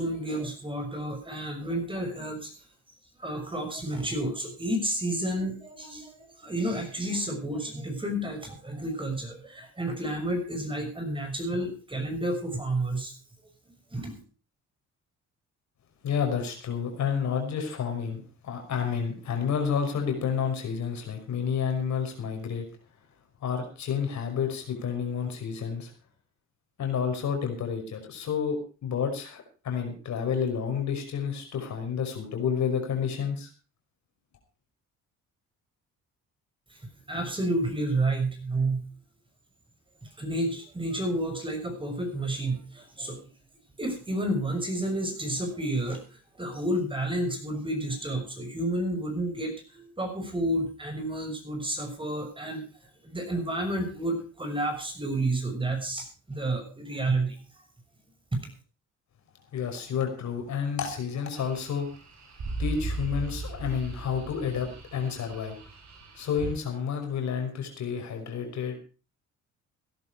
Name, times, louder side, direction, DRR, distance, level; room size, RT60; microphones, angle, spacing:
voice 1, 0.0-2.5 3.2-13.1 13.9-14.2 37.1-38.8 40.2-43.2 43.8-52.6 53.0-57.4 58.3-58.4, right 1 dB, 15° right, 4 dB, 6.3 m, -30 dB
voice 2, 16.0-22.6 23.4-25.9 26.8-33.5 59.5-61.9 62.6-65.6 66.1-68.8, left 7 dB, 65° left, 4 dB, 5.7 m, -30 dB
sound 1, 61.4-66.5, right 3 dB, 65° right, 6.8 m, -37 dB
17.5 x 11.5 x 4.8 m, 0.36 s
cardioid pair, 90°, 30 cm